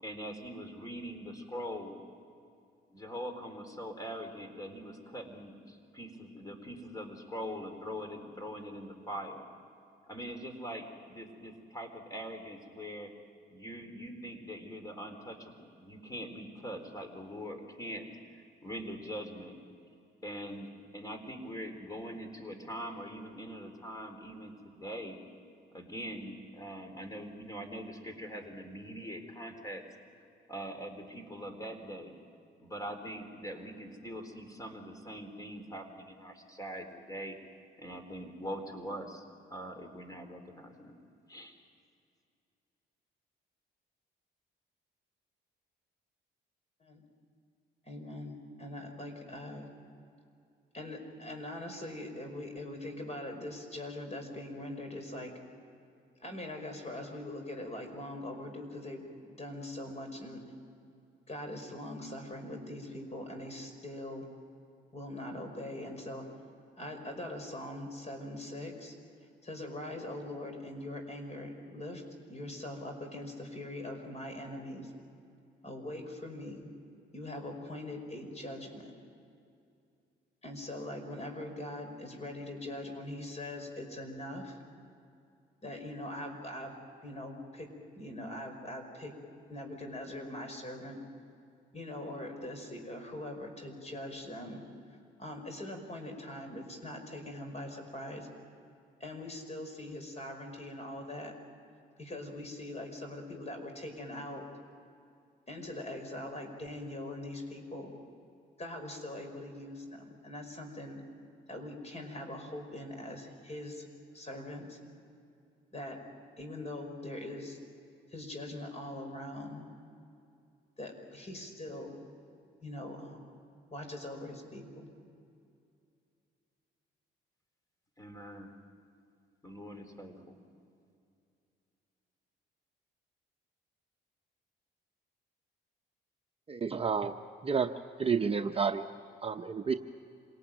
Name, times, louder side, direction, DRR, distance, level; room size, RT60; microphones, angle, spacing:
voice 1, 0.0-2.0 2.9-9.4 10.1-13.1 13.5-18.1 18.3-19.6 20.2-25.2 25.7-29.8 30.5-32.1 32.6-37.4 37.8-40.9 41.3-41.5 128.0-128.6 129.4-130.4, equal, 20° left, 6 dB, 4.1 m, -43 dB
voice 2, 47.9-49.7 50.7-55.3 56.2-60.4 61.3-64.3 64.9-66.3 66.8-68.9 69.4-72.0 72.3-74.9 75.6-76.7 77.1-78.9 80.4-84.6 85.6-86.7 87.0-87.7 87.9-89.1 89.5-91.0 91.7-94.6 95.2-98.3 99.0-101.3 102.0-104.4 105.5-107.9 108.6-111.0 111.5-113.9 114.1-114.8 115.7-116.0 116.4-117.6 118.1-119.7 120.8-122.0 122.6-123.3 123.7-124.9, left 1 dB, 35° left, 5 dB, 5.3 m, -42 dB
voice 3, 136.5-137.1 137.4-137.7 138.0-138.8 139.2-139.7, right 5 dB, 30° right, 6 dB, 0.8 m, -30 dB
27.0 x 19.0 x 9.1 m, 2.5 s
cardioid pair, 90°, 20 cm